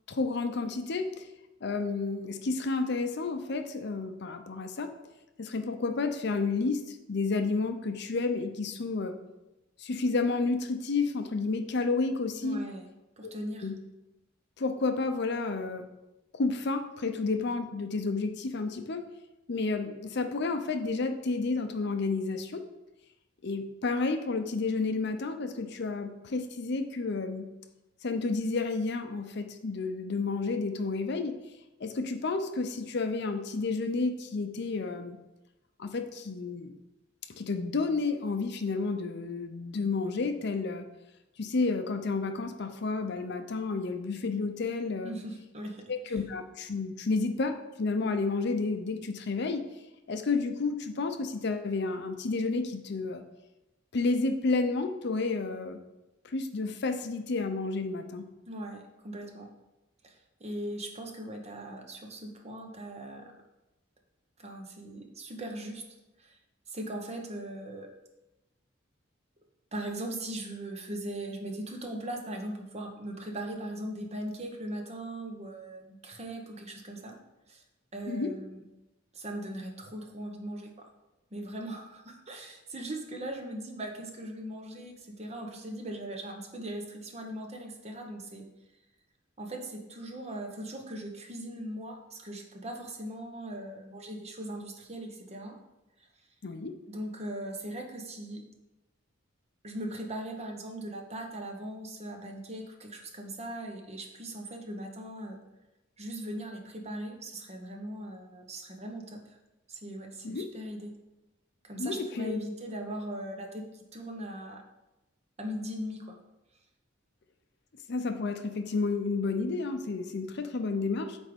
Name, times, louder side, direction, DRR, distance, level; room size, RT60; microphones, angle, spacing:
voice 1, 0.1-1.3 1.6-4.9 5.4-9.1 9.8-12.6 13.2-13.3 13.6-13.7 14.6-15.9 16.3-19.0 19.5-22.6 23.4-27.5 28.0-31.4 31.8-35.2 35.8-36.8 37.4-40.8 41.4-45.1 45.9-49.6 50.1-53.2 53.9-55.8 56.2-58.3 78.1-78.3 96.4-96.7 110.2-110.5 111.8-112.4 117.9-121.2, left 3 dB, 60° left, 7 dB, 0.6 m, -31 dB
voice 2, 12.4-12.8 13.2-13.7 45.0-46.2 58.5-59.5 60.0-63.3 64.4-65.8 66.2-66.4 66.7-67.9 69.7-77.2 77.5-77.6 77.9-78.6 79.1-80.9 81.3-88.5 89.4-95.6 96.0-96.1 96.9-98.4 99.6-105.4 106.0-109.4 109.7-110.9 111.6-114.6 115.4-116.2, right 1 dB, 35° right, 3 dB, 1.0 m, -39 dB
8.4 x 3.5 x 5.2 m, 0.98 s
head